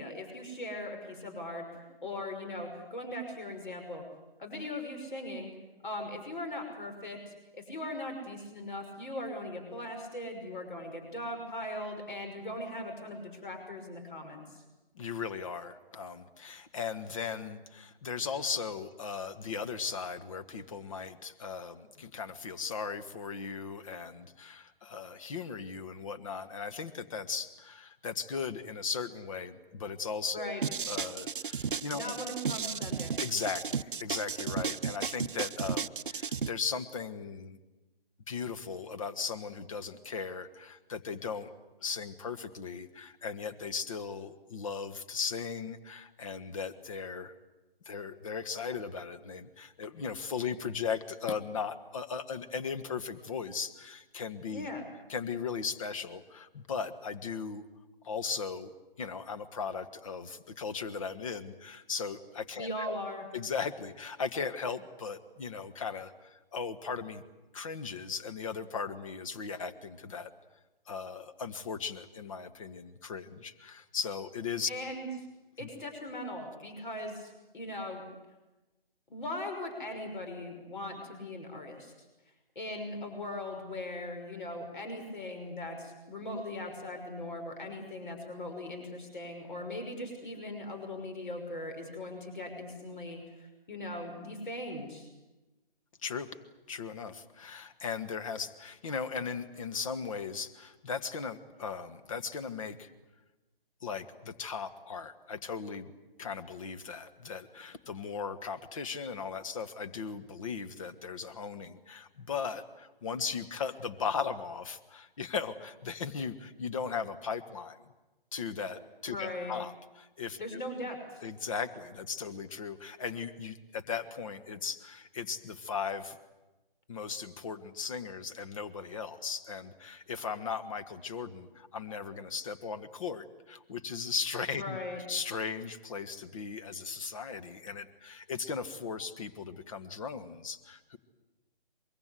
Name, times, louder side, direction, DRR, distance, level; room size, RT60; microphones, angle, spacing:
voice 1, 0.0-4.0 4.4-5.5 5.8-14.6 30.3-30.6 31.9-33.1 54.5-54.8 62.6-63.3 74.7-75.1 75.6-78.0 79.1-81.9 82.6-95.1 119.1-119.5 120.4-121.2 134.6-135.0, left 1 dB, 55° left, 4 dB, 5.7 m, -39 dB
voice 2, 14.9-30.5 30.9-32.1 33.2-37.6 38.3-41.5 41.8-47.3 47.8-54.7 55.1-57.6 58.0-63.0 63.3-67.2 67.5-70.3 70.9-74.7 75.6-75.7 96.0-96.3 96.7-102.9 103.8-105.9 106.2-117.8 118.3-120.6 121.2-126.2 126.9-141.0, left 5 dB, 35° left, 11 dB, 1.5 m, -37 dB
skipping rocks.R, 30.6-36.5, right 6 dB, 60° right, 0.8 m, -34 dB
23.5 x 23.5 x 8.3 m, 1.1 s
figure-of-eight pair, 145°, 29 cm